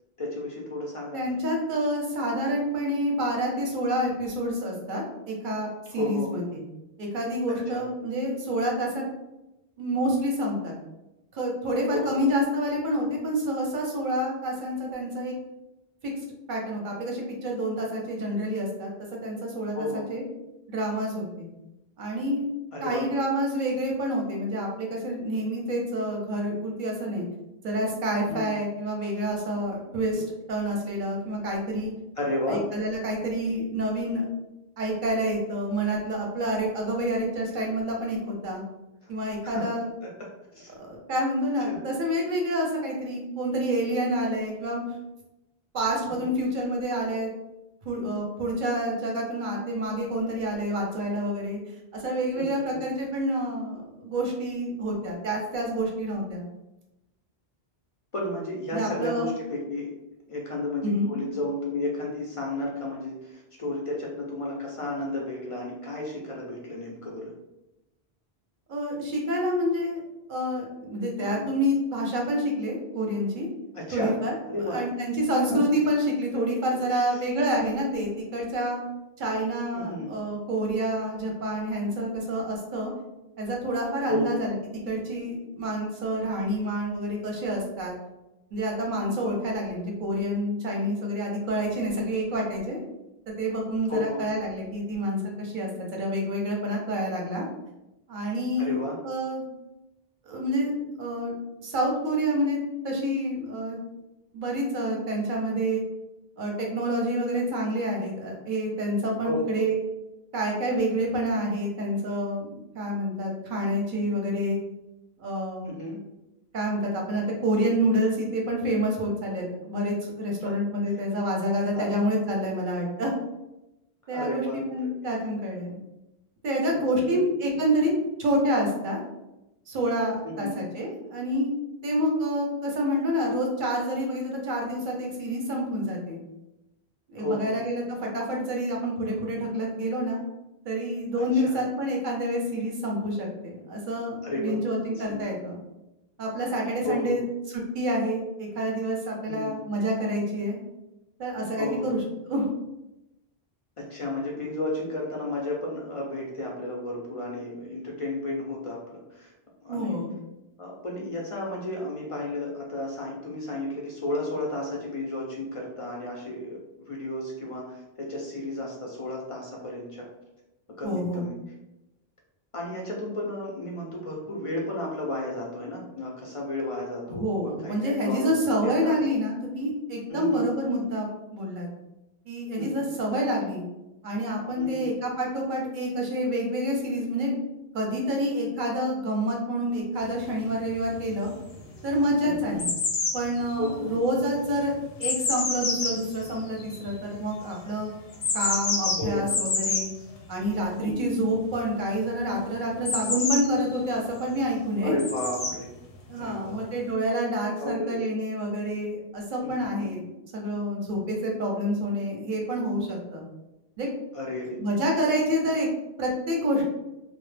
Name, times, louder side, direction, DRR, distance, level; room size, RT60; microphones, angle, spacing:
voice 1, 0.2-1.3 5.9-6.3 7.7-7.8 11.9-12.2 19.7-20.1 22.7-23.1 28.3-28.6 32.2-32.6 39.0-39.1 39.4-39.7 40.2-40.3 40.5-40.7 41.6-41.8 46.2-46.3 52.3-52.9 58.1-59.9 60.3-67.3 71.2-71.5 73.7-74.1 74.5-74.8 75.5-75.6 76.9-77.2 79.7-80.1 84.1-84.3 93.9-94.2 98.6-99.0 109.2-109.4 115.6-116.0 120.4-120.5 120.8-121.0 121.7-121.9 124.1-124.9 126.7-127.2 127.5-127.6 130.2-130.6 137.2-137.7 141.2-141.6 144.2-144.6 144.9-145.3 146.8-147.2 149.3-149.5 151.6-151.9 153.8-159.3 159.6-160.0 160.6-166.6 166.9-170.1 170.8-171.3 172.5-179.0 180.1-180.5 182.6-182.9 184.6-184.9 192.2-192.6 193.6-193.9 199.0-199.3 200.8-201.2 204.8-205.7 206.1-206.6 207.6-208.0 209.4-209.9 214.1-214.6 215.4-215.5, left 1 dB, 55° left, -2 dB, 0.3 m, -33 dB
voice 2, 1.1-6.4 7.0-9.0 9.8-10.8 11.3-15.3 16.0-16.1 16.5-18.9 19.2-19.8 20.1-20.2 20.7-21.5 22.0-22.5 22.8-27.2 27.6-30.2 30.5-31.9 32.5-34.2 34.8-38.6 39.1-39.9 40.8-44.8 45.7-47.3 47.8-51.6 51.9-56.5 58.7-59.3 60.8-61.1 68.7-70.0 70.3-73.5 73.9-78.8 79.2-82.9 83.4-84.6 84.9-88.0 88.5-92.8 93.4-97.5 98.1-98.8 99.0-99.5 100.3-100.7 101.0-101.3 101.6-102.6 102.8-103.8 104.3-105.8 106.4-109.8 110.3-114.6 115.2-115.7 116.5-123.1 124.1-124.4 124.7-125.7 126.4-127.9 128.2-129.0 129.7-131.5 131.8-136.2 137.1-140.2 140.6-145.6 146.2-147.2 147.5-150.6 151.2-152.0 152.3-152.5 159.7-160.1 170.8-171.3 177.1-181.7 182.3-183.6 184.0-187.3 187.7-191.3 191.8-192.7 193.1-194.7 195.0-197.9 198.3-199.9 200.3-204.9 206.1-213.2 213.8-213.9 214.6-215.7 216.0-216.7, equal, 55° right, -1 dB, 0.7 m, -28 dB
sound 1, 190.3-190.4 191.0-191.6 191.9-197.2 198.1-199.9 202.9-203.9 205.0-205.6 206.5-206.6, left 3 dB, 75° left, 0.8 m, -28 dB
2.0 x 2.0 x 3.1 m, 0.93 s
omnidirectional pair, 1.1 m